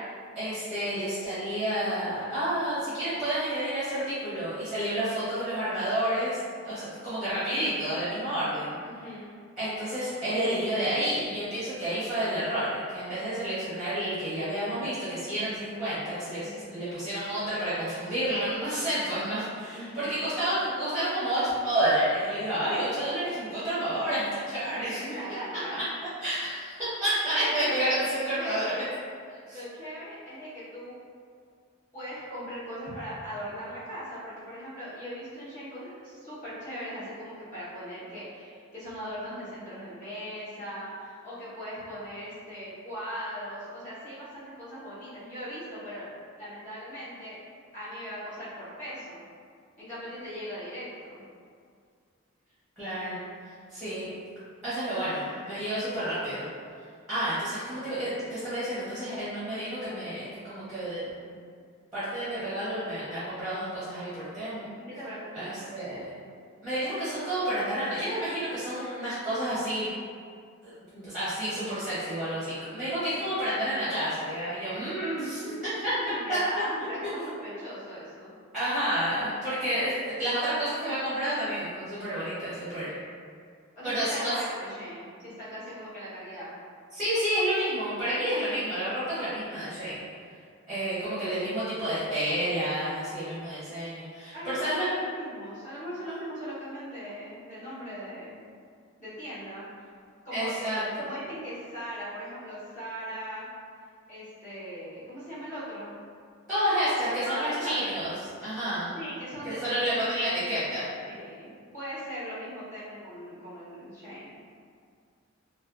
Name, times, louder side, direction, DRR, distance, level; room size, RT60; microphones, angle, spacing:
voice 1, 0.3-8.8 9.6-25.0 25.8-25.9 26.2-28.7 29.5-29.6 52.8-54.1 54.6-56.5 57.1-61.4 61.9-64.7 65.3-66.1 66.6-69.9 70.6-75.9 76.3-76.4 78.5-82.9 83.8-84.3 86.9-90.0 90.7-94.9 100.3-100.8 106.5-108.1 108.4-108.9 109.6-110.9, right 1 dB, 5° right, -14 dB, 0.7 m, -30 dB
voice 2, 8.8-9.3 16.3-16.8 19.7-20.2 24.7-25.8 27.3-28.9 29.5-30.9 31.9-46.1 46.4-47.4 47.7-49.2 49.8-51.2 64.7-65.8 75.1-78.4 83.8-86.5 94.3-98.3 99.0-99.7 100.2-100.5 101.0-103.5 104.1-106.0 107.2-107.8 109.0-110.0 111.0-114.4, equal, 35° left, -13 dB, 0.9 m, -39 dB
2.4 x 2.2 x 2.4 m, 2.2 s
head